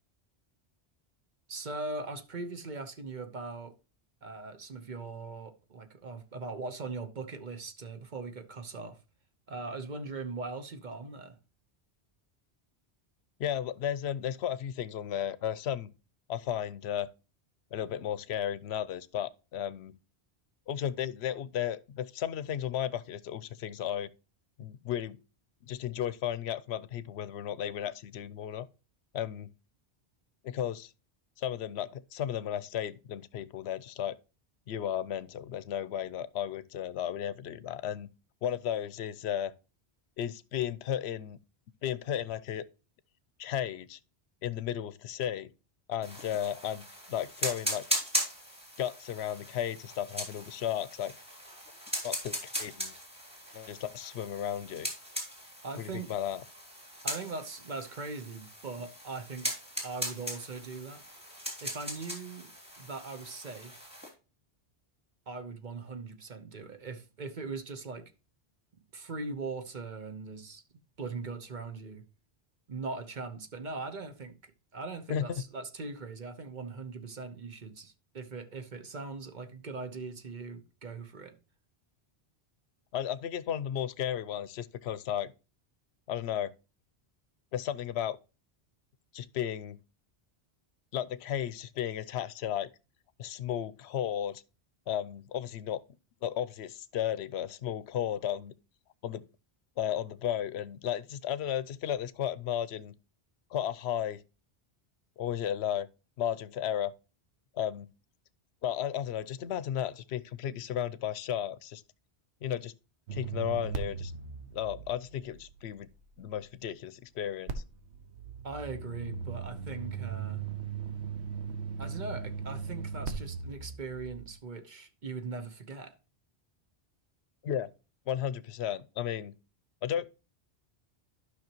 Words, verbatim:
So I was previously asking you about uh, some of your like of, about what's on your bucket list uh, before we got cut off. Uh, I was wondering what else you've got on there. Yeah, well, there's um, there's quite a few things on there. Uh, some I find uh, a little bit more scary than others, but um, also they they're, they're, they're, some of the things on my bucket list are also things that I really just enjoy finding out from other people whether or not they would actually do them or not. Um, because some of them, like some of them, when I say them to people, they're just like, "You are mental. There's no way that I would uh, that I would ever do that." And one of those is uh, is being put in being put in like a cage in the middle of the sea and uh, and like throwing like guts around the cage and stuff and having all the sharks like up to the cage and just like swim around you. I What do you think think about that? I think that's that's crazy, but I think I would also do that. If I knew that I was safe, I would one hundred percent do it. If if it was just like free water and there's blood and guts around you, not a chance. But no, I don't think I don't think that's that's too crazy. I think one hundred percent you should if it if it sounds like a good idea to you, go for it. I, I think it's one of the more scary ones just because like I don't know, there's something about just being like the cage just being attached to like a small cord. Um, obviously not, not obviously it's sturdy, but a small cord on on the uh, on the boat, and like just I don't know, I just feel like there's quite a margin, quite a high, or is it a low margin for error? Um, but I, I don't know, just imagine that, just being completely surrounded by sharks, just you know, just keeping their eye on you, and just oh, I just think it would just be ri the most ridiculous experience. I agree, but I think uh, I don't know. I, I think that's just an experience which you would never forget. Yeah, one hundred percent. I mean, I don't.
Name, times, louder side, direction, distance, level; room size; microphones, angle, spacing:
voice 1, 1.5-3.7 4.2-9.0 9.5-11.4 55.6-56.1 57.0-59.6 59.8-61.0 61.6-63.7 65.3-68.1 68.9-70.6 71.0-72.0 72.7-81.4 118.4-120.4 121.8-126.0, right 3 dB, 45° right, 1.1 m, -40 dB
voice 2, 13.4-15.9 16.3-17.1 17.7-20.0 20.7-24.1 24.6-25.2 25.7-28.7 29.1-29.5 30.4-30.9 31.4-34.2 34.7-38.1 38.4-39.5 40.2-41.4 41.8-42.6 43.4-44.0 44.4-45.5 45.9-47.8 48.8-51.1 52.0-52.9 53.5-54.9 55.8-56.4 75.1-75.4 82.9-85.3 86.1-86.5 87.5-88.2 89.1-89.8 90.9-92.7 93.2-94.4 94.9-95.8 96.2-98.5 99.0-99.2 99.8-103.0 103.5-104.2 105.2-105.9 106.2-106.9 107.6-107.9 108.6-111.8 112.4-112.7 113.1-114.1 114.5-115.9 116.2-117.6 127.4-127.7 128.1-129.3 129.8-130.1, left 10 dB, 80° left, 0.8 m, -34 dB
salt shaker, 46.0-64.1, equal, 5° right, 3.1 m, -39 dB
sound 1, 113.1-116.2 117.5-124.4, right 6 dB, 85° right, 1.2 m, -38 dB
12.0 x 5.9 x 2.9 m
omnidirectional pair, 1.1 m